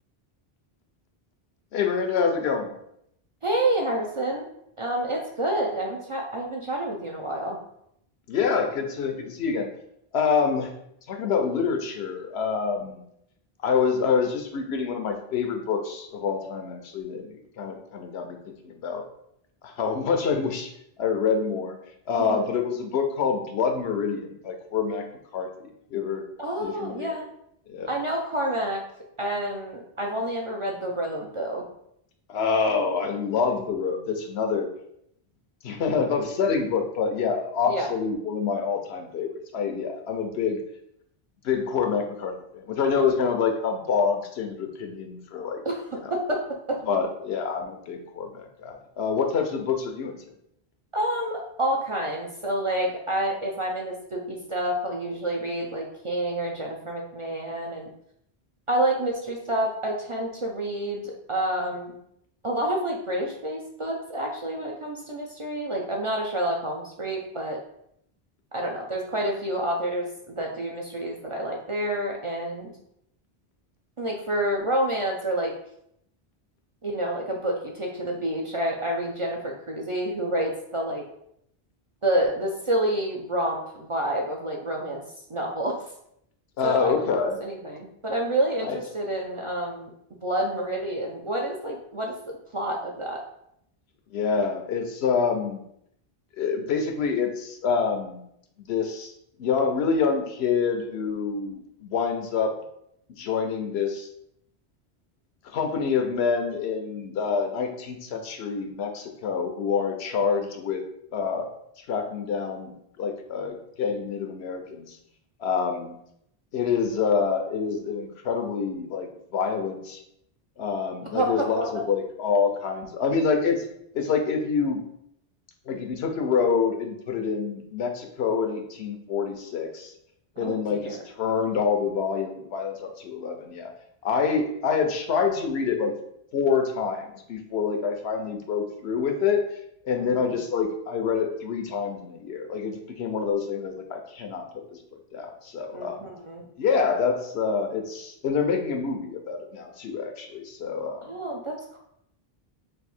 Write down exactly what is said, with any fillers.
Hey Miranda, how's it going? Hey, Harrison. Um, it's good. I haven't chat I haven't chatted with you in a while. Yeah, good to good to see you again. Um, talking about literature, um, I was I was just rereading one of my favorite books of all time, actually, that kind of kind of got me thinking about how much I wish I read more. Uh, but it was a book called Blood Meridian by Cormac McCarthy. You ever are you Oh, familiar? yeah. Yeah. I know Cormac, and I've only ever read The Road, though. Oh, I love The Road. That's another upsetting book, but yeah, Yeah. absolute one of my all-time favorites. I yeah, I'm a big big Cormac McCarthy fan, which I know is kind of like a bog standard opinion for like you know, but yeah, I'm a big Cormac guy. Uh, what types of books are you into? Um, all kinds. So like I if I'm into spooky stuff, I'll usually read like King or Jennifer McMahon, and I like mystery stuff. I tend to read um a lot of like British based books actually when it comes to mystery. Like I'm not a Sherlock Holmes freak, but I don't know. There's quite a few authors that do mysteries that I like there, and like for romance or like you know like a book you take to the beach. I, I read Jennifer Cruzy, who writes the like the the silly romp vibe of like romance novels. So I Oh, read okay. almost anything. But I'm really Nice. interested in um, Blood Meridian. What is like what is the plot of that? Yeah, it's um it- basically it's um this young really young kid who winds up joining this company of men in uh, nineteenth century Mexico who are charged with uh, tracking down like a gang of Native Americans. Um, it is uh, it is an incredibly like violent. Um, like there's lots of like all kinds. I mean, like it's it's like if you like if you took the road and put it in Mexico in eighteen forty-six, and Oh then like just dear. turned all the volume violence up to eleven. Yeah, I I have tried to read it like four times before like I finally broke through with it, and then I just like I read it three times in a year. Like it just became one of those things that's like I cannot put this book down. So um, Mhm. yeah, that's uh, it's and they're making a movie about it now too, actually. So um, Oh, that's cool.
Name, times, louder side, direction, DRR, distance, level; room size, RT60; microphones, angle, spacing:
voice 1, 1.7-2.7 8.3-9.7 10.1-10.7 11.1-13.0 13.6-19.0 19.6-20.7 21.0-21.8 22.1-25.1 25.3-25.5 25.9-26.2 26.6-27.2 27.7-27.9 32.3-34.7 35.6-40.6 41.4-45.6 46.0-46.1 46.9-50.2 86.6-87.4 88.6-88.8 94.1-95.6 96.4-98.2 98.6-99.1 99.4-102.6 103.2-104.1 105.4-110.8 111.1-111.5 111.9-115.0 115.4-116.0 116.5-120.0 120.6-123.6 123.9-124.8 125.7-129.9 130.4-133.7 134.0-135.9 136.3-139.4 139.8-144.4 145.1-146.0 146.6-151.1, left 6 dB, 85° left, 5 dB, 0.9 m, -26 dB
voice 2, 3.4-4.4 4.8-7.6 22.2-22.4 26.4-27.3 27.9-28.8 29.2-31.7 37.7-37.9 45.6-45.8 46.1-46.8 50.9-57.9 58.7-61.9 62.4-67.6 68.5-72.7 74.0-75.5 76.8-81.1 82.0-85.0 85.3-85.8 86.6-89.9 90.2-93.2 121.1-121.7 130.4-131.0 140.0-140.3 145.7-146.5 151.0-151.8, right 1 dB, 45° right, -1 dB, 0.4 m, -28 dB
3.4 x 2.6 x 4.2 m, 0.74 s
omnidirectional pair, 1.0 m